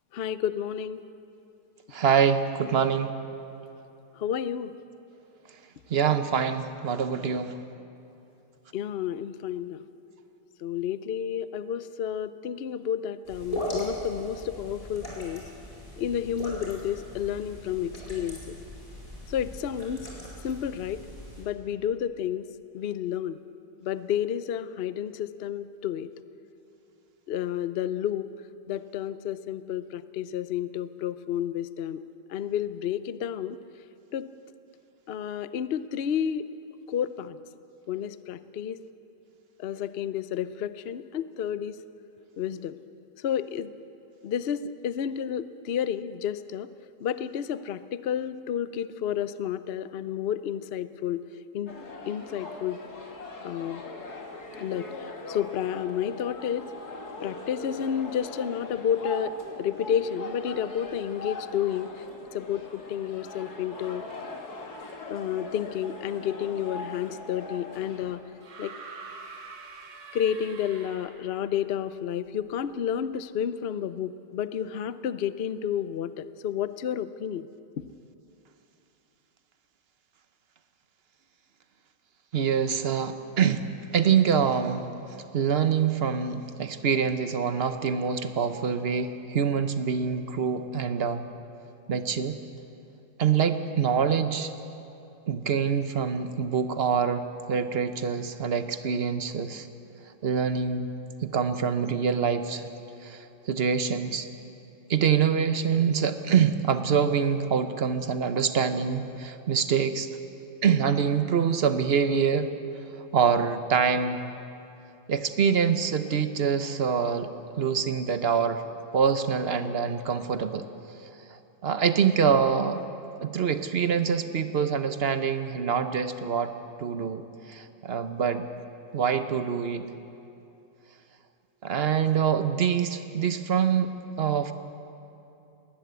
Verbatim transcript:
Hi, good morning. Hi, good morning. How are you? Yeah, I'm fine. What about you? Yeah, I'm fine now. So lately, I was uh, thinking about that um, one of the most powerful force in the human growth is learning from experiences. So it sounds simple, right? But we do the things we learn, but there is a hidden system to it. Uh, the loop that turns a simple practices into profound wisdom, and we'll break it down to uh, into three core parts. One is practice, uh, second is reflection, and third is wisdom. So it, this is isn't a theory just a, but it is a practical toolkit for a smarter and more insightful in, insightful uh, life. So pra- my thought is practice isn't just uh, not about a repetition, but it about the engaged doing. It's about putting yourself into uh, thinking and getting your hands dirty and uh, like creating the la- raw data of life. You can't learn to swim from a book, but you have to get into water. So what's your opinion? Yes, uh, I think uh, learning from experience is one of the most powerful way humans being grow and uh, mature. And like knowledge gained from book or literatures and experiences, learning come from real life situations. It innovations, observing outcomes and understanding mistakes and improves the behavior or time. Experience teaches uh, losing that are personal and uncomfortable. Uh, I think uh, through experiences, people's understanding not just what to do, uh, but why to do it. And uh, these, this from uh,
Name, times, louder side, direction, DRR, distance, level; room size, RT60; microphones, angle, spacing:
voice 1, 0.1-1.0 4.2-4.7 8.7-9.8 10.6-15.5 16.0-18.6 19.3-20.1 20.4-21.0 21.4-22.4 22.7-23.4 23.8-26.1 27.3-28.3 28.7-32.0 32.3-33.6 34.1-34.3 35.1-36.5 36.9-37.4 37.9-38.8 39.6-41.8 42.4-42.8 43.2-43.7 44.2-46.7 47.0-51.3 51.5-51.7 52.1-52.8 53.4-53.9 54.6-56.7 57.2-61.9 62.3-64.1 65.1-68.2 68.6-68.7 70.1-77.5 77.8-77.9, left 9 dB, 80° left, 13 dB, 0.5 m, -31 dB
voice 2, 1.9-3.1 5.9-7.5 82.3-83.6 83.9-84.8 85.3-91.2 91.9-92.4 93.2-94.5 95.3-99.7 100.2-100.9 101.2-102.7 103.0-104.3 104.9-110.1 110.6-112.5 113.1-114.2 115.1-117.3 117.6-118.6 118.9-120.6 121.6-122.8 123.2-126.5 126.8-127.2 127.5-128.5 128.9-129.8 131.6-134.5, right 7 dB, 45° right, 9 dB, 0.9 m, -25 dB
sound 1, 13.2-21.4, equal, 20° left, 4.8 m, -39 dB
sound 2, 51.7-68.2, left 3 dB, 60° left, 2.4 m, -40 dB
sound 3, 68.4-71.5 72.7-72.8, right 4 dB, 75° right, 2.5 m, -44 dB
20.5 x 18.5 x 8.1 m, 2.8 s
omnidirectional pair, 1.9 m